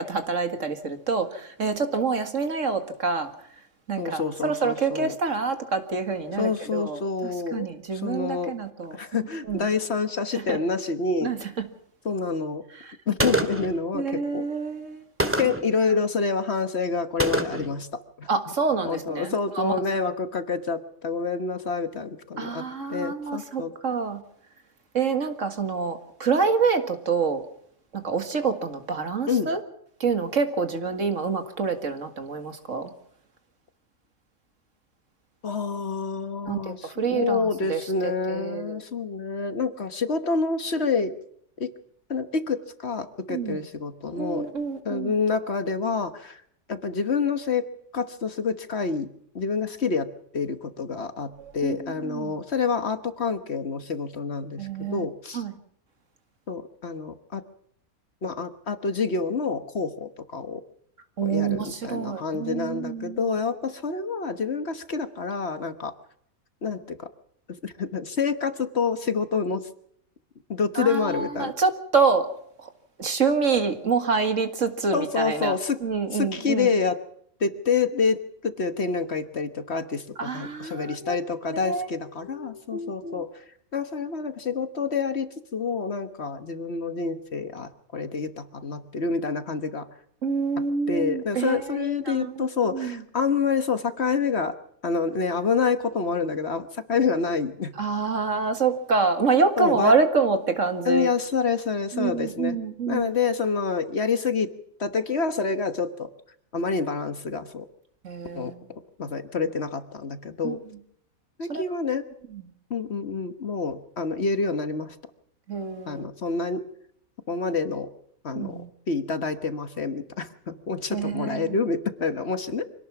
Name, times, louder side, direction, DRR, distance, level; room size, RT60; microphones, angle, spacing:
voice 1, 0.0-3.3 3.9-9.0 9.5-9.7 10.3-10.6 11.2-11.5 12.8-13.0 13.9-15.0 18.3-20.0 22.4-24.2 24.9-27.4 27.9-29.6 30.0-32.9 36.4-38.8 43.3-43.6 44.1-45.1 51.4-52.3 54.6-55.1 55.3-55.5 61.2-63.3 70.8-72.3 72.6-72.7 73.0-76.7 80.2-81.2 81.5-81.9 82.2-83.2 90.2-92.5 92.7-93.0 97.8-101.1 101.9-103.1 108.0-108.8 110.4-110.6 111.5-111.6 112.3-112.4 115.5-116.0 118.4-118.7 120.9-121.6, right 5 dB, 60° right, 7 dB, 2.2 m, -27 dB
voice 2, 4.0-5.1 6.4-7.7 7.9-8.5 8.9-11.3 12.0-12.6 13.1-14.4 15.4-18.3 18.8-23.7 29.3-29.5 35.4-41.1 41.6-41.7 42.1-44.5 44.8-46.4 46.7-49.1 49.3-55.4 56.5-57.4 58.2-60.6 61.2-65.9 66.6-67.1 67.6-69.7 70.5-71.5 74.9-75.8 76.1-77.0 77.4-83.4 83.7-89.9 90.9-94.6 94.8-97.8 99.6-99.9 100.8-102.6 102.9-104.5 104.8-106.1 106.5-107.7 108.3-108.5 109.0-110.6 111.4-112.1 112.7-114.9 115.9-116.6 117.3-117.9 118.2-118.6 118.9-122.7, left 5 dB, 50° left, 9 dB, 1.5 m, -27 dB
Gunshot gunfire, 13.2-13.8 15.2-15.7 17.2-17.8, right 1 dB, 10° right, 2.1 m, -26 dB
25.5 x 18.0 x 6.0 m, 0.69 s
omnidirectional pair, 1.5 m